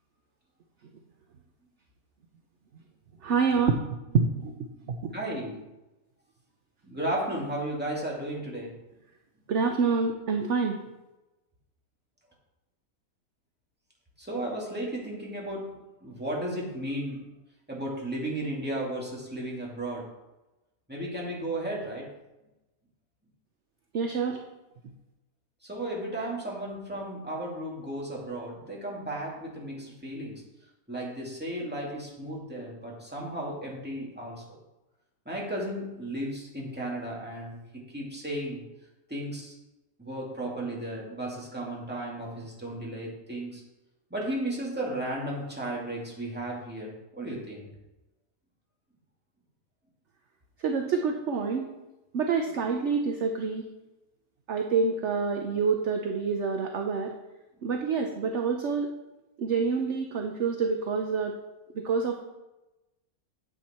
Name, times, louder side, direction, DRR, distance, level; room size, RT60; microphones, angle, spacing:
voice 1, 3.2-5.1 9.5-10.8 23.9-24.4 50.6-51.7 52.1-53.7 54.5-57.1 57.6-58.9 59.4-61.3 61.7-62.2, right 5 dB, 55° right, 4 dB, 1.0 m, -27 dB
voice 2, 5.1-5.5 6.8-8.8 14.2-17.3 17.7-20.1 20.9-22.1 25.6-30.4 30.9-34.4 35.3-38.6 39.1-39.6 40.0-43.6 44.1-47.7, right 1 dB, 5° right, -4 dB, 2.3 m, -34 dB
9.4 x 7.7 x 4.4 m, 1.0 s
omnidirectional pair, 1.6 m